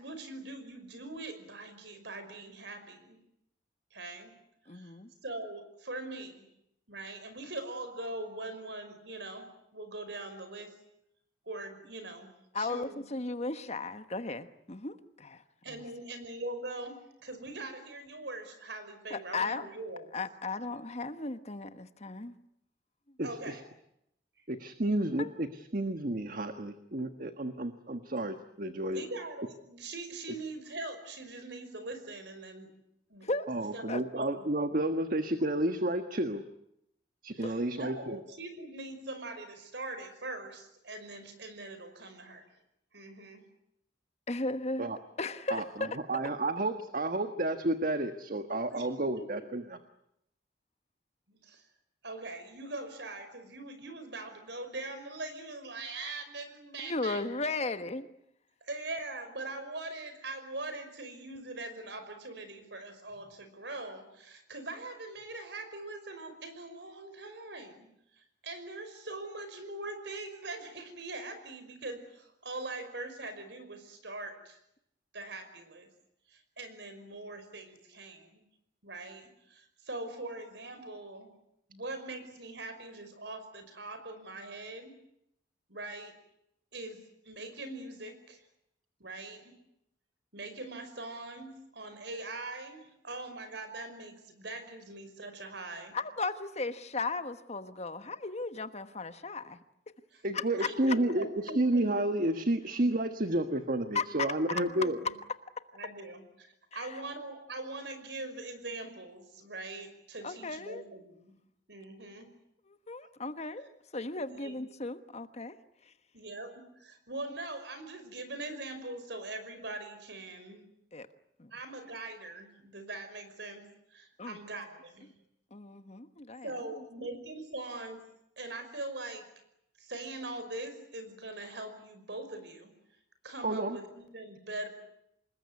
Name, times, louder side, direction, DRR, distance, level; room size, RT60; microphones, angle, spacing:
voice 1, 0.0-3.2 3.9-4.3 4.7-4.9 5.2-6.5 6.9-9.5 9.7-10.7 11.5-13.0 15.6-20.1 23.2-23.6 28.9-32.7 33.1-33.3 33.7-34.8 37.3-42.4 42.9-43.4 48.7-48.9 49.2-49.3 51.3-51.6 52.0-57.2 58.6-67.9 68.2-74.6 75.1-75.9 76.3-78.5 78.8-81.3 81.7-84.9 85.7-86.1 86.7-87.0 87.2-88.4 89.0-89.5 90.3-96.0 100.1-100.2 100.6-101.8 104.5-105.1 105.7-111.3 111.7-112.3 114.3-114.5 116.1-120.7 121.5-123.7 123.9-125.1 126.4-128.0 128.4-129.2 129.8-132.7 133.2-134.7, right 2 dB, 65° right, 9 dB, 5.4 m, -42 dB
voice 2, 4.7-5.1 12.5-15.4 15.7-15.8 19.1-19.6 20.1-22.4 25.2-25.3 33.2-33.5 33.9-34.0 44.3-44.9 45.2-46.0 56.8-58.1 95.9-99.6 100.3-100.7 103.9-104.0 106.7-106.9 110.2-110.8 112.7-115.6 115.9-116.0 120.9-121.1 121.4-121.5 124.2-124.4 125.5-126.5 127.0-127.1, left 3 dB, 35° left, 10 dB, 1.3 m, -36 dB
voice 3, 23.2-23.6 24.5-29.0 33.5-36.4 37.2-38.2 44.8-45.0 45.5-49.8 100.2-105.0 133.4-133.8, right 1 dB, 50° right, 8 dB, 1.4 m, -31 dB
27.0 x 21.0 x 9.6 m, 0.79 s
head